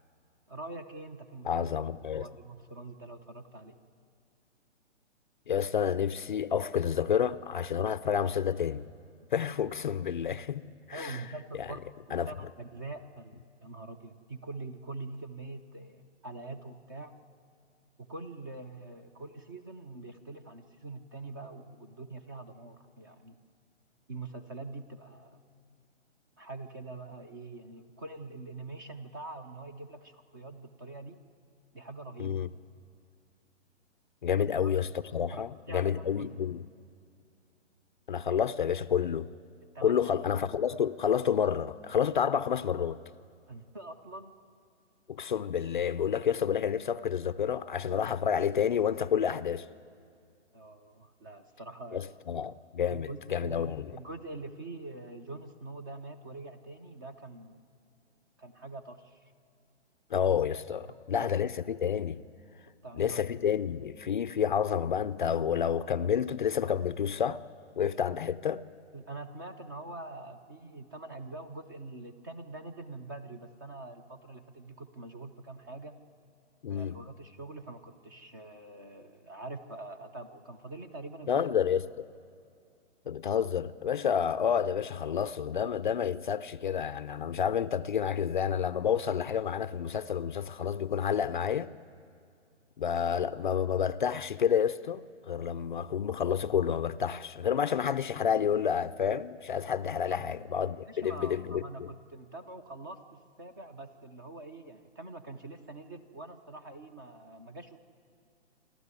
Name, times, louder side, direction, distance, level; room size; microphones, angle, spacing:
voice 1, 0.5-3.8 10.9-11.8 12.1-17.1 18.1-23.4 24.1-25.4 26.4-31.2 31.7-32.4 34.4-34.7 35.3-36.3 39.7-40.1 43.5-44.3 50.5-52.2 52.9-57.6 58.4-59.3 60.9-61.3 62.8-63.4 68.1-68.2 68.9-76.0 76.7-81.4 100.1-100.5 100.9-107.8, right 2 dB, 20° right, 0.5 m, -44 dB
voice 2, 1.4-2.3 5.5-8.9 9.3-10.6 10.9-11.2 11.5-11.7 12.1-12.3 32.2-32.5 34.2-36.6 38.1-39.3 39.8-43.0 45.1-49.7 51.9-53.9 60.1-62.2 63.0-67.4 67.8-68.6 76.6-76.9 81.3-81.8 83.1-91.7 92.8-101.9, left 8 dB, 45° left, 0.5 m, -29 dB
28.0 x 12.5 x 9.6 m
hypercardioid pair, 160°, 36 cm